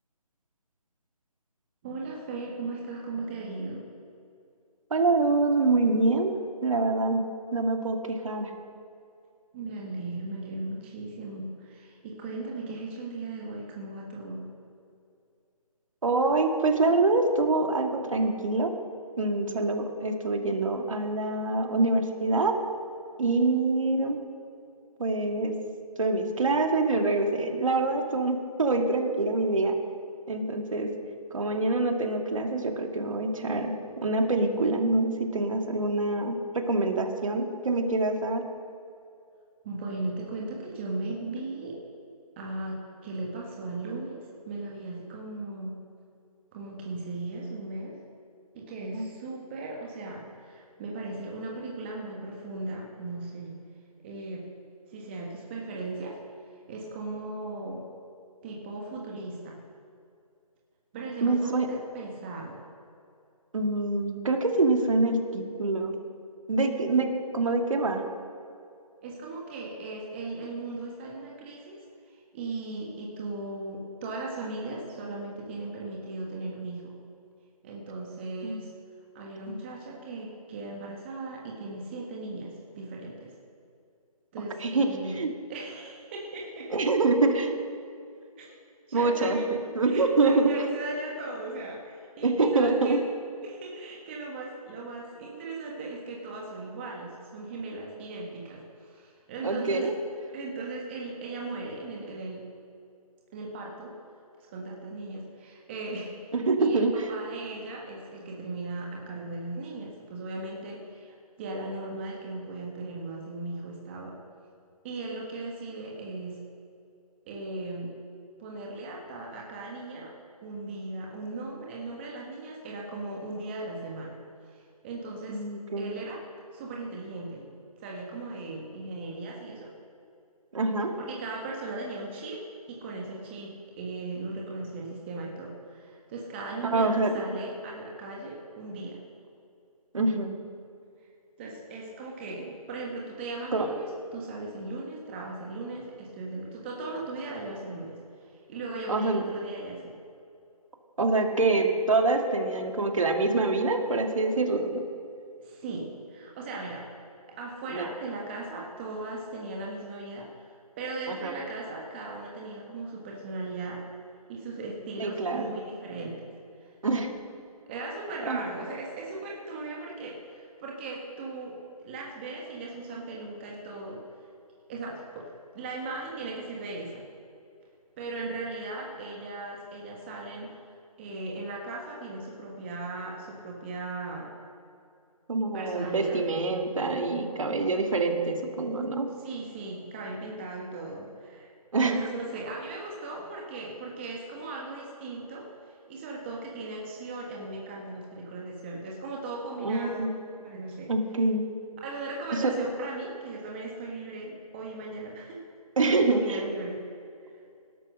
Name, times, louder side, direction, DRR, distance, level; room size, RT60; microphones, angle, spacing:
voice 1, 1.8-3.8 9.5-14.5 23.4-23.6 39.6-41.8 42.4-45.8 46.5-48.0 48.5-53.6 54.0-54.5 54.9-56.2 56.7-57.9 58.4-59.6 60.9-62.6 69.0-71.8 72.3-76.9 77.6-78.7 79.1-83.3 84.3-85.2 85.5-86.7 88.4-88.6 88.9-89.5 89.8-93.0 93.4-99.9 100.3-102.5 103.3-103.9 104.5-114.2 114.8-116.4 117.3-117.9 118.4-120.1 120.4-124.1 124.5-125.4 125.8-126.2 126.5-127.5 127.8-129.7 131.0-132.4 132.7-139.0 141.4-147.9 148.5-149.9 155.4-156.9 157.3-160.3 160.8-163.8 164.3-166.2 166.6-166.7 167.7-174.0 174.7-175.3 175.5-177.1 178.0-180.5 181.0-184.3 185.5-186.2 189.2-191.5 191.8-195.5 195.9-200.9 201.8-205.4 205.9-206.8 207.3-207.4, right 2 dB, 20° right, -2 dB, 1.5 m, -37 dB
voice 2, 4.9-6.3 6.6-7.2 7.5-8.5 16.0-18.7 19.2-22.6 23.2-24.2 25.0-25.6 26.0-29.8 30.3-30.9 31.3-33.7 34.0-38.4 48.9-49.1 61.2-61.7 63.5-65.9 66.5-68.0 78.4-78.6 79.5-79.6 84.6-85.3 86.7-87.6 88.9-89.4 89.7-90.5 92.2-93.0 99.4-99.9 106.3-107.1 125.3-125.9 130.5-130.9 136.6-137.2 139.9-140.3 142.4-142.5 143.5-143.7 148.9-149.2 151.0-154.8 157.7-157.9 161.1-161.3 165.0-165.5 166.8-167.1 168.3-168.4 185.3-189.1 191.7-192.0 199.6-200.1 200.9-201.4 202.4-202.5 205.8-206.4, right 3 dB, 55° right, 4 dB, 2.2 m, -25 dB
18.5 x 12.0 x 6.5 m, 2.5 s
figure-of-eight pair, 165°, 20 cm